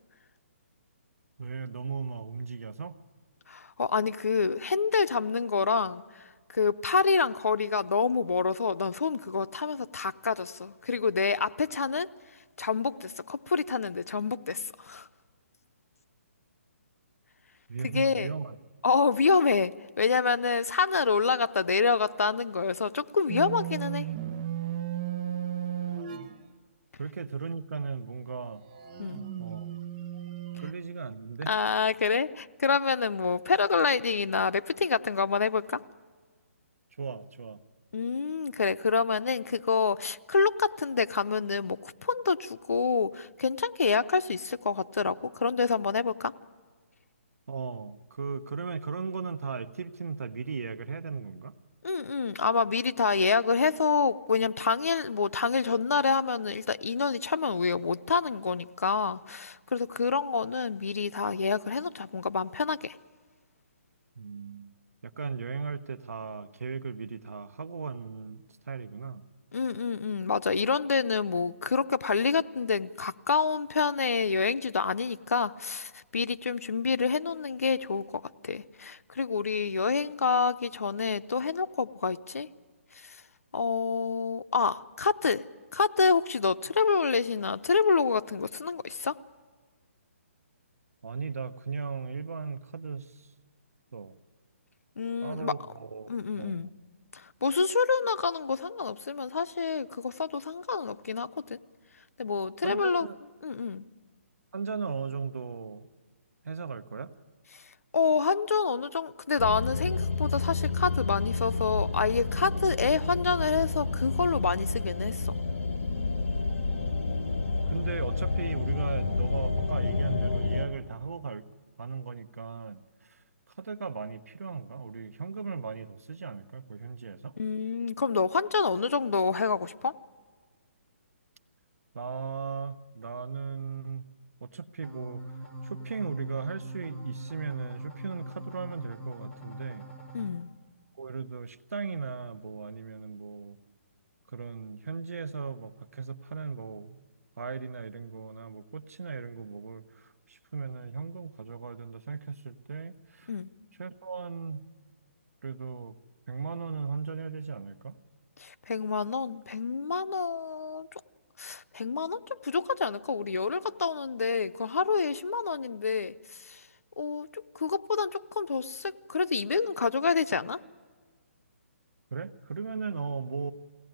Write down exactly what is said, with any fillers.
왜 너무 막 움직여서? 어, 아니, 그 핸들 잡는 거랑 그 팔이랑 거리가 너무 멀어서 난 손 그거 타면서 다 까졌어. 그리고 내 앞에 차는 전복됐어. 커플이 탔는데 전복됐어. 일부러 그게, 위험한. 어, 위험해. 왜냐면은 산을 올라갔다 내려갔다 하는 거여서 조금 위험하기는 해. 그렇게 들으니까는 뭔가 어, 끌리지가 않는데? 아, 그래? 그러면은 뭐 패러글라이딩이나 래프팅 같은 거 한번 해볼까? 좋아, 좋아. 음, 그래. 그러면은 그거 클럽 같은 데 가면은 뭐 쿠폰도 주고 괜찮게 예약할 수 있을 것 같더라고. 그런 데서 한번 해볼까? 어, 그, 그러면 그런 거는 다, 액티비티는 다 미리 예약을 해야 되는 건가? 응, 응. 아마 미리 다 예약을 해서, 왜냐면 당일, 뭐 당일 전날에 하면은 일단 인원이 차면 우리가 못 하는 거니까. 그래서 그런 거는 미리 다 예약을 해놓자. 뭔가 마음 편하게. 음, 약간 여행할 때 다 계획을 미리 다 하고 가는 스타일이구나. 응, 응, 응. 맞아. 이런 데는 뭐 그렇게 발리 같은 데는 가까운 편의 여행지도 아니니까 미리 좀 준비를 해놓는 게 좋을 것 같아. 그리고 우리 여행 가기 전에 또 해놓을 거 뭐가 있지? 어, 아, 카드. 카드 혹시 너 트래블월렛이나 트래블로그 같은 거 쓰는 거 있어? 아니, 나 그냥 일반 카드 써. 음, 따로 막, 뭐, 음, 음, 어, 음. 뭐 수수료 나가는 거 상관없으면 사실 그거 써도 상관은 없긴 하거든. 근데 뭐 환자는, 트래블로그, 음, 음. 환자는 어느 정도 해서 갈 거야? 어, 환전 어느 정도, 근데 나는 생각보다 사실 카드 많이 써서 아예 카드에 환전을 해서 그걸로 많이 쓰긴 했어. 근데 어차피 우리가 너가 아까 얘기한 대로 예약을 다 하고 갈, 가는 거니까 카드가 많이 필요한가? 우리 현금을 많이 더 쓰지 않을까? 그 현지에서? 음, 그럼 너 환전 어느 정도 해가고 싶어? 나, 나는 어차피 뭐 쇼핑 우리가 할 수 있으면은 쇼핑은 카드로 하면 될 것 같은데 음. 뭐 예를 들어 식당이나 뭐 아니면은 뭐 그런 현지에서 뭐 밖에서 파는 뭐 과일이나 이런 거나 뭐 꽃이나 이런 거 먹을 싶으면은 현금 가져가야 된다 생각했을 때 음. 최소한 그래도 백만 원은 환전해야 되지 않을까? 백만 원? 백만 원, 좀, 백만 원? 좀 부족하지 않을까? 우리 열흘 갔다 오는데, 그 하루에 십만 원인데, 어, 좀, 그것보단 조금 더 쓸, 그래도 이백은 가져가야 되지 않아? 그래? 그러면은 어 뭐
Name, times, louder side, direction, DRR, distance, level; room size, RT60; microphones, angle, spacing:
voice 1, 1.4-3.0 17.7-18.6 27.0-28.6 29.4-29.7 30.6-31.5 37.0-37.6 47.5-51.5 64.2-64.7 65.0-69.2 91.0-93.3 93.9-94.2 95.2-96.7 102.6-103.2 104.5-105.9 106.4-107.1 117.7-121.4 121.8-122.8 123.1-123.2 123.6-127.3 131.9-134.1 134.4-135.4 135.6-139.9 141.0-143.6 144.3-147.0 147.4-153.3 153.8-154.6 155.4-156.0 156.3-158.0 172.1-173.5, right 5 dB, 85° right, 12 dB, 1.1 m, -37 dB
voice 2, 3.5-6.2 6.5-12.1 12.6-15.1 17.8-18.3 18.8-24.1 29.0-29.3 31.5-35.8 37.9-46.3 51.8-62.9 69.5-82.5 82.9-83.2 83.5-85.5 85.7-89.2 95.0-95.5 96.1-96.7 97.1-101.6 102.2-103.1 103.4-103.9 107.5-107.6 107.9-115.3 127.4-129.9 140.1-140.5 153.3-153.5 158.4-161.0 161.4-166.6 167.0-170.6, left 5 dB, 85° left, 13 dB, 0.7 m, -27 dB
sound 1, 23.3-26.4 28.7-30.7, right 10 dB, 35° right, 1.0 m, -34 dB
sound 2, 109.4-120.6, left 3 dB, 65° left, 4.1 m, -29 dB
sound 3, 134.8-140.3, equal, 5° left, 3.6 m, -41 dB
22.5 x 17.0 x 9.3 m, 1.5 s
hypercardioid pair, 160°, 8 cm